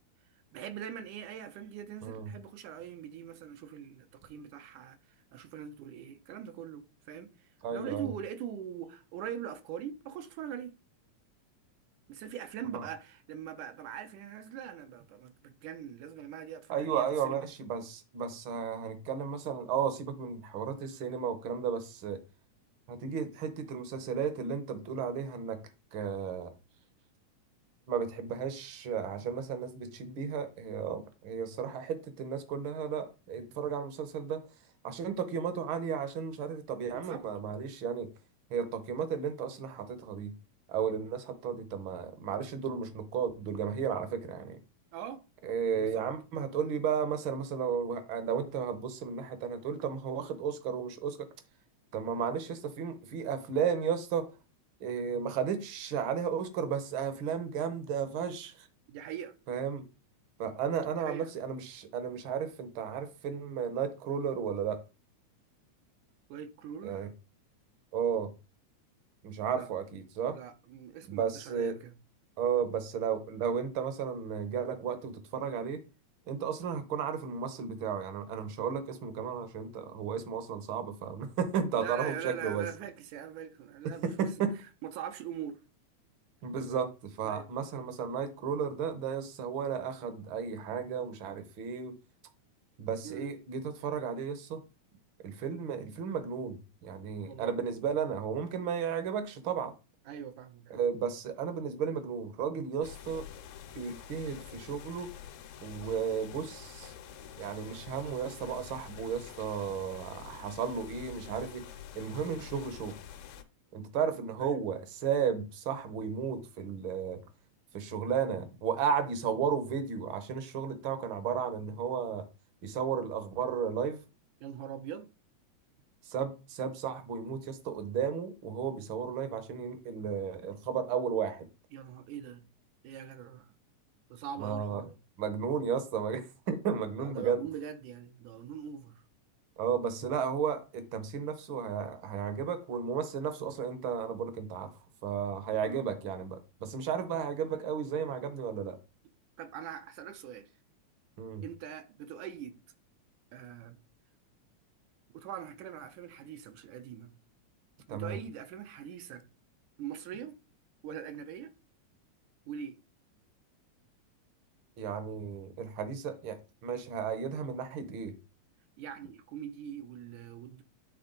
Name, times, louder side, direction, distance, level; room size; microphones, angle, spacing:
voice 1, 0.5-10.7 12.1-17.5 36.9-37.3 44.9-45.3 45.8-46.1 58.9-59.4 61.0-61.3 66.3-67.1 69.5-69.7 70.2-72.0 81.8-84.5 84.8-85.6 87.2-87.5 93.0-93.3 97.3-97.5 100.1-100.8 114.4-114.6 124.4-125.1 131.7-132.4 132.8-133.5 134.1-135.0 137.0-139.0 145.6-145.9 149.4-150.5 151.4-152.6 153.3-153.8 155.1-157.1 157.9-159.3 159.8-160.4 160.8-161.5 162.5-162.8 168.8-170.6, right 9 dB, 85° right, 2.2 m, -42 dB
voice 2, 7.6-8.1 12.7-12.9 16.7-22.2 22.9-25.6 25.9-26.5 27.9-34.4 34.8-38.1 38.5-40.3 40.7-44.6 45.4-51.3 51.9-54.3 54.8-58.7 59.5-59.8 60.4-64.8 66.8-67.1 67.9-68.3 69.2-70.4 71.1-71.7 72.4-75.8 76.3-82.7 83.8-84.5 86.4-91.9 92.8-94.6 95.2-99.7 100.7-103.2 103.7-105.1 105.6-106.9 107.4-111.6 111.9-112.9 113.7-117.2 117.7-122.2 122.6-124.0 126.1-131.5 134.4-134.8 135.2-137.4 139.6-144.7 145.0-148.8 151.2-151.4 157.9-158.2 164.8-168.1, right 7 dB, 65° right, 1.3 m, -34 dB
sound 1, 102.8-113.4, left 9 dB, 75° left, 2.0 m, -47 dB
10.0 x 3.5 x 3.9 m
omnidirectional pair, 3.4 m